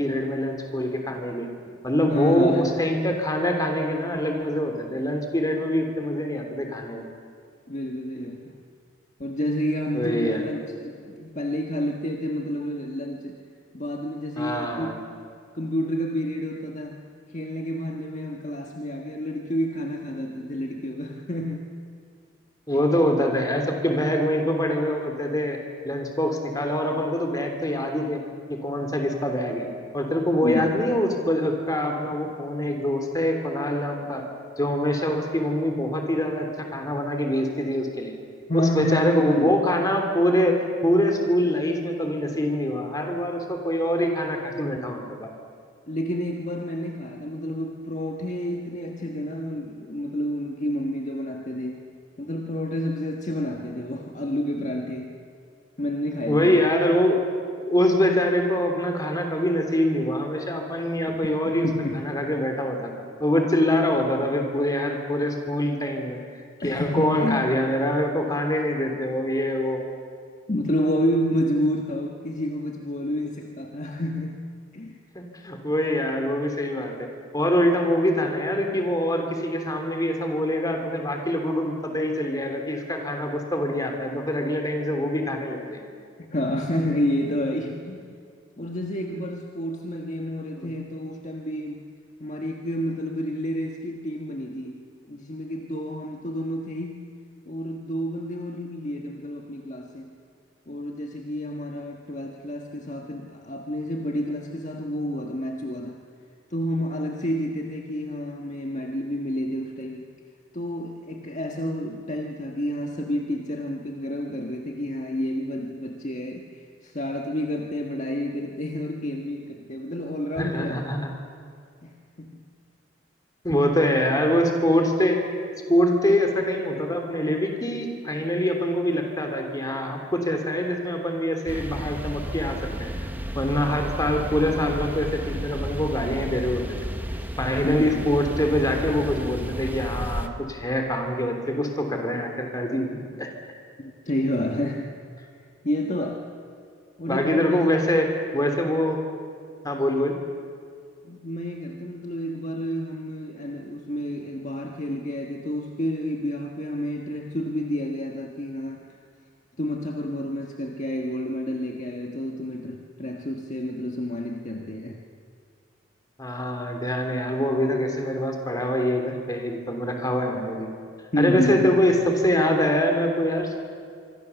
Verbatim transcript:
Red में lunch खोल के खाने के, मतलब वो हम्म। उस टाइम पे खाना खाने के ना अलग मजे होते थे, लंच पीरियड में भी इतने मजे नहीं आते थे खाने में। बिल्कुल सही बात है। और जैसे कि हम तो तो ये है। लंच पहले ही खा लेते थे, मतलब लंच बाद में जैसे हाँ कंप्यूटर का पीरियड होता था, खेलने के बहाने में हम क्लास में आके लड़कियों की खाना खा जाते थे, लड़कियों का। वो तो होता था यार, सबके बैग वहीं पे पड़े हुए होते थे, लंच बॉक्स निकाला, और अपन को तो बैग तो याद ही थे कि कौन सा किसका बैग है। और तेरे को वो याद नहीं है उस प- का अपना वो कौन है, एक दोस्त है कुणाल नाम का, जो हमेशा उसकी मम्मी बहुत ही ज्यादा अच्छा खाना बना के भेजती थी उसके लिए। हाँ उस हाँ बेचारे को हाँ वो खाना पूरे पूरे स्कूल लाइफ में कभी नसीब नहीं हुआ, हर बार उसको कोई और ही खाना खा के बैठा होता था। लेकिन एक बार मैंने खाया था, मतलब परोठे इतने अच्छे थे ना, मतलब उनकी मम्मी जो बनाते थे, मतलब परोठे सबसे अच्छे बनाते थे वो, आलू के पराठे। मैंने खाए थे। वही यार, वो उस बेचारे को अपना खाना कभी नसीब नहीं हुआ, हमेशा अपन या कोई और ही उसका खाना खा के बैठा होता था, तो वो चिल्ला रहा होता था फिर पूरे हर पूरे स्कूल टाइम में कि यार कौन खा गया मेरा, मेरे को खाने नहीं देते वो ये वो। मतलब वो भी मजबूर था, वो किसी को कुछ बोल भी नहीं सकता था। वही यार, वो भी सही बात है। और उल्टा वो भी था ना यार कि वो और किसी के सामने भी ऐसा बोलेगा तो फिर बाकी लोगों को भी पता ही चल जाएगा कि इसका खाना कुछ तो बढ़िया आता है, तो फिर अगले टाइम से वो भी खाने लग जाएंगे। हाँ ये तो है ही। और जैसे एक बार स्पोर्ट्स में गेम हो रहे थे, तो उस टाइम भी हमारी एक मतलब रिले रेस की टीम बनी थी, जिसमें कि दो हम तो दोनों थे ही, और दो बंदे और लिए थे मतलब अपनी क्लास से। और जैसे कि हमारा ट्वेल्थ क्लास के साथ अपने से बड़ी क्लास के साथ वो हुआ था, मैच हुआ था, तो हम अलग से ही जीते थे कि हाँ हमें मेडल भी मिले थे उस टाइम। तो एक ऐसा टाइम था कि हाँ सभी टीचर हम पे गर्व कर रहे थे कि हाँ ये भी बच- बच्चे हैं, शरारत भी करते हैं, पढ़ाई भी करते हैं और गेम भी करते हैं, मतलब ऑलराउंडर है। वो तो है यार, वो स्पोर्ट्स डे स्पोर्ट्स डे ऐसा टाइम होता था अपने लिए भी कि फाइनली अपन को भी लगता था कि हाँ अब कुछ ऐसा है जिसमें अपन भी ऐसे बाहर चमक के आ सकते हैं, वरना हर साल पूरे साल भर तो ऐसे टीचर अपन को गालियां दे रहे होते थे। फाइनली स्पोर्ट्स डे पे जाके वो कुछ बोलते थे कि हाँ कुछ है, काम के बच्चे कुछ तो कर रहे हैं आखिरकार जी। सही बात है, ये तो है। और एक बाकी बार तेरे को जैसे, वैसे वैसे वो, हाँ बोल बोल। मैं ये कहता हूँ, मतलब एक बार हम एन- उसमें एक बाहर खेल के आए थे, तो उसके ब्याह पे हमें ट्रैक सूट भी दिया गया था कि हाँ तुम अच्छा परफॉर्मेंस करके आए, गोल्ड मेडल लेके आए हो, तो तुम्हें ट्रैक सूट से मतलब सम्मानित करते हैं। हाँ ध्यान है यार, वो अभी तक ऐसे मेरे पास पड़ा हुआ ही है घर पे, एकदम रखा हुआ है मैंने भी। अरे वैसे तेरे को इस सबसे याद आया है, मैं तो यार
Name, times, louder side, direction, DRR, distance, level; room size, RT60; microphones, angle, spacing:
voice 1, 0.0-1.5 1.8-7.0 9.9-10.5 14.4-15.0 22.7-25.6 25.8-28.2 28.5-29.7 29.9-34.2 34.6-38.1 38.5-45.3 56.3-57.2 57.7-61.7 61.9-66.2 66.6-69.8 75.1-77.1 77.3-85.8 90.6-90.7 120.3-121.1 123.4-125.2 125.7-133.1 133.3-136.8 137.4-143.3 147.1-149.0 149.6-150.2 166.2-170.7 171.2-173.6, left 1 dB, 20° left, 3 dB, 3.1 m, -24 dB
voice 2, 2.1-2.7 7.7-8.6 9.2-13.4 13.7-15.1 15.5-17.0 17.3-21.8 30.4-30.8 38.5-39.6 45.9-51.8 52.2-55.1 55.8-56.7 61.1-62.2 66.6-67.5 70.5-74.4 74.7-75.0 86.2-88.1 88.6-91.9 92.2-97.1 97.4-100.1 100.7-106.0 106.5-110.1 110.5-120.9 121.8-122.4 137.6-138.1 143.8-144.9 145.6-146.3 147.0-147.6 151.0-159.0 159.6-165.0 171.1-171.8, equal, 40° left, 1 dB, 1.5 m, -29 dB
sound 1, 131.5-140.3, equal, 10° right, 1.1 m, -32 dB
25.0 x 25.0 x 7.1 m, 2.2 s
head